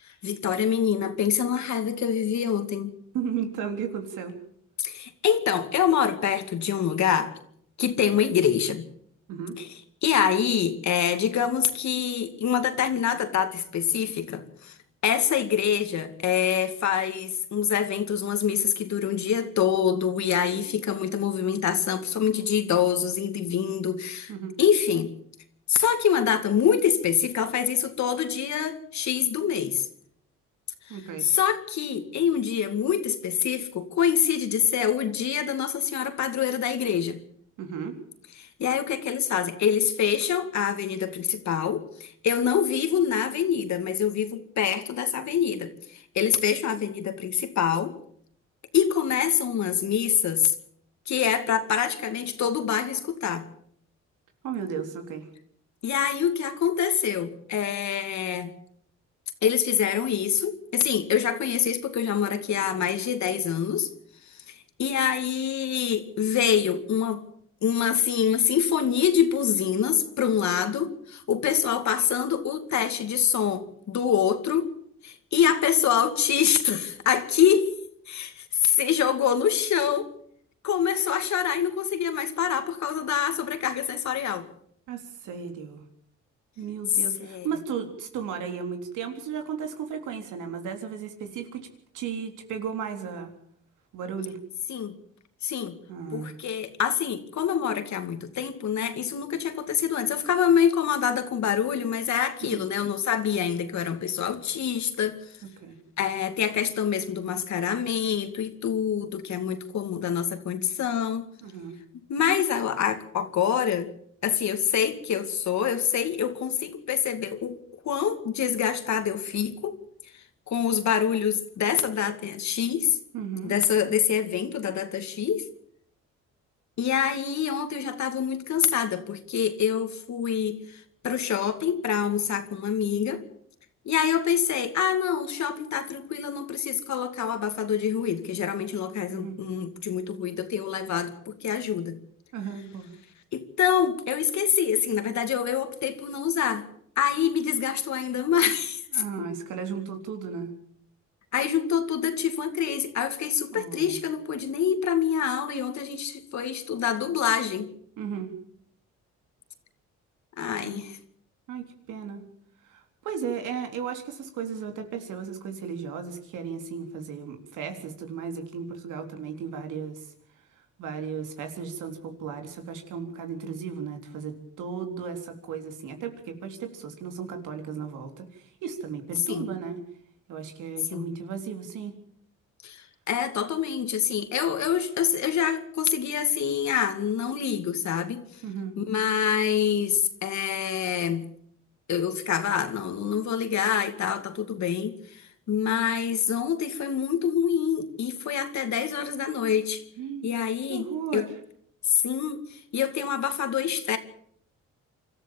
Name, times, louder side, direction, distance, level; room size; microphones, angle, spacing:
voice 1, 0.0-2.9 4.8-7.4 7.8-8.9 9.6-9.7 10.0-14.8 15.0-24.3 24.6-25.1 25.7-29.9 30.9-37.2 38.4-47.9 48.7-50.5 51.1-53.5 55.8-58.5 59.4-63.9 64.3-67.2 67.6-74.7 75.0-77.7 78.1-80.1 80.6-84.5 87.2-87.5 94.7-95.0 95.4-95.8 96.1-105.2 106.0-111.3 112.1-113.9 114.2-119.8 120.5-123.0 123.4-125.5 126.8-133.2 133.8-142.0 143.3-146.7 147.0-149.0 151.3-157.7 160.4-161.0 179.3-179.5 180.9-181.1 182.6-188.2 188.8-191.2 191.9-199.8 200.2-200.8 201.1-201.3 201.8-204.0, left 8 dB, 65° left, 2.4 m, -25 dB
voice 2, 3.1-4.4 9.3-9.6 24.3-24.6 30.9-31.3 37.6-38.0 54.4-55.3 84.9-85.8 86.6-91.7 91.9-93.3 93.9-94.4 95.9-96.3 102.4-102.6 105.6-105.8 111.4-111.8 123.1-123.6 139.1-139.4 142.3-143.0 148.9-150.6 153.5-154.0 158.0-158.3 160.6-160.8 161.5-162.2 162.6-170.1 170.8-179.8 180.3-181.9 188.4-188.8 200.0-200.3 200.7-201.3, right 7 dB, 90° right, 3.7 m, -35 dB
25.5 x 14.0 x 7.3 m
cardioid pair, 90°, 30 cm